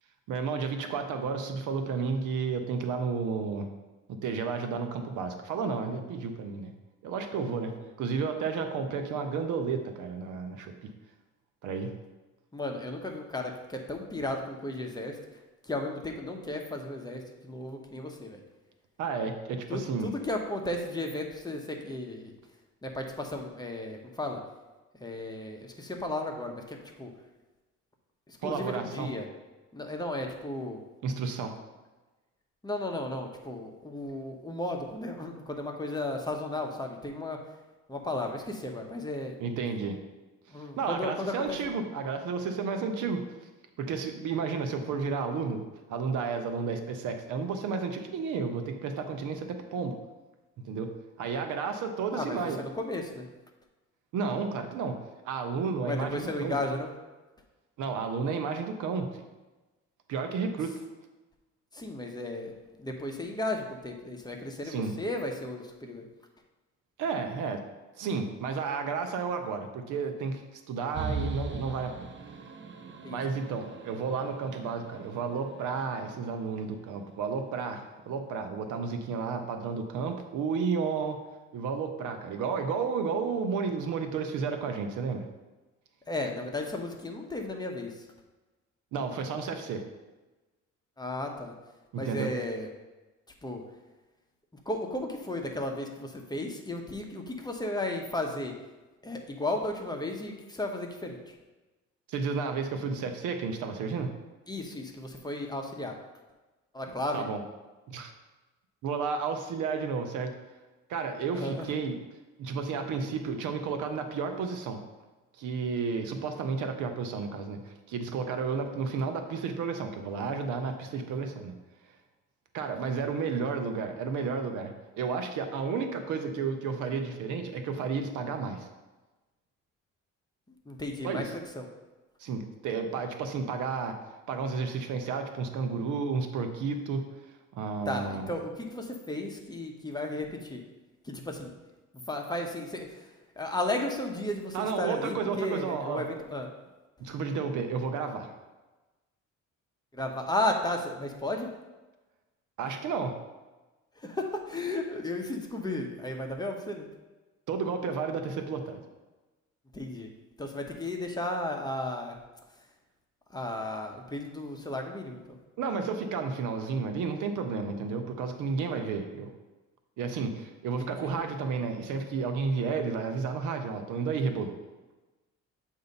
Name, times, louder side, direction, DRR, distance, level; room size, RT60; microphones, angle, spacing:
voice 1, 0.3-3.7 4.1-6.7 7.0-10.9 11.6-11.9 19.0-20.1 28.4-29.1 31.0-31.5 39.4-40.0 40.8-43.2 43.8-45.6 45.9-50.0 50.6-50.9 51.2-52.6 54.1-55.0 55.2-56.6 57.8-59.2 60.1-60.8 64.6-64.9 67.0-67.6 68.0-72.1 73.1-81.2 81.5-85.3 88.9-89.8 91.9-92.3 102.1-104.1 107.1-107.4 107.9-108.1 108.8-110.3 110.9-112.0 112.4-114.8 115.4-121.6 122.5-128.7 131.0-131.3 132.2-134.0 134.3-137.1 137.5-138.3 144.5-146.1 147.0-148.3 152.6-153.2 157.5-158.8 165.6-169.3 170.0-174.5, right 5 dB, 85° right, 6 dB, 0.8 m, -32 dB
voice 2, 12.5-15.2 15.7-18.4 19.7-22.3 22.8-24.4 25.0-27.1 28.4-29.3 29.7-30.8 32.6-37.4 37.9-39.3 40.5-41.6 52.1-53.2 55.8-56.9 61.7-62.5 62.8-66.0 73.0-73.2 86.1-87.9 91.0-91.5 91.9-92.7 93.4-93.6 94.7-98.5 99.0-101.2 104.5-105.9 106.7-107.2 111.3-111.6 130.7-131.2 131.5-131.7 137.9-140.6 141.1-141.5 142.1-142.9 143.4-146.5 149.9-151.5 154.0-156.9 159.7-160.1 160.4-162.1 163.3-165.4 171.0-171.1, left 1 dB, 15° left, 2 dB, 0.9 m, -34 dB
sound 1, 70.9-76.5, right 3 dB, 40° right, 0.7 m, -39 dB
7.8 x 2.7 x 5.3 m, 1.1 s
cardioid pair, 90°, 30 cm